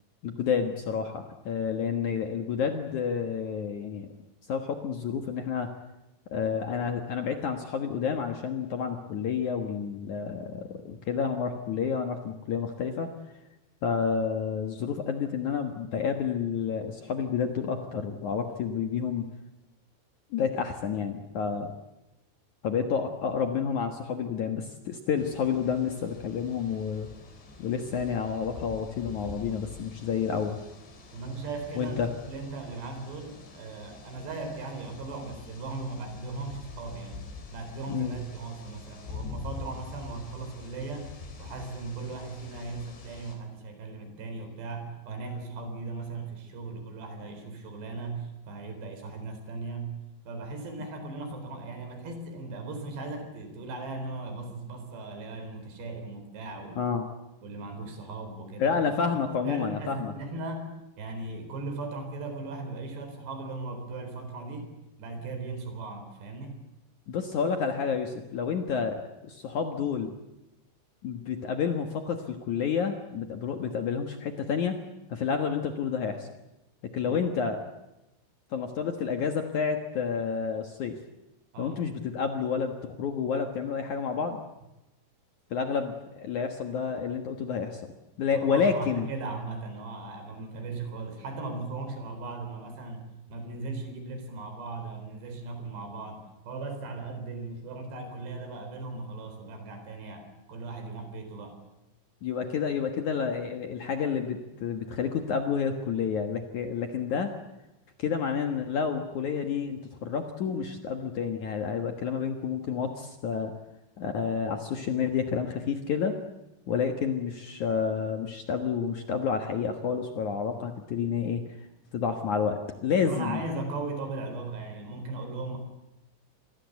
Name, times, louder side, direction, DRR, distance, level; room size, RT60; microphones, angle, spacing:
voice 1, 0.2-4.1 4.5-5.7 6.3-13.1 13.8-19.3 20.3-21.7 22.6-27.1 27.6-30.6 31.8-32.1 37.9-38.1 56.8-57.1 58.6-60.1 67.1-70.1 71.0-74.8 75.1-76.3 76.9-77.6 78.5-81.0 81.6-84.4 85.5-87.8 88.2-89.1 102.2-107.3 108.0-113.5 114.0-116.2 116.7-121.4 121.9-123.4, left 6 dB, 60° left, 5 dB, 2.2 m, -29 dB
sound 1, 25.2-43.4, left 4 dB, 85° left, 6.4 m, -46 dB
voice 2, 31.1-32.0 32.3-37.2 37.5-41.1 41.4-49.9 50.3-56.9 57.4-58.8 59.2-60.7 61.0-64.7 65.0-66.5 77.0-77.2 81.5-81.8 88.3-93.0 93.3-101.5 123.0-125.6, right 3 dB, 70° right, 7 dB, 6.3 m, -38 dB
27.5 x 20.0 x 8.2 m, 0.95 s
omnidirectional pair, 5.0 m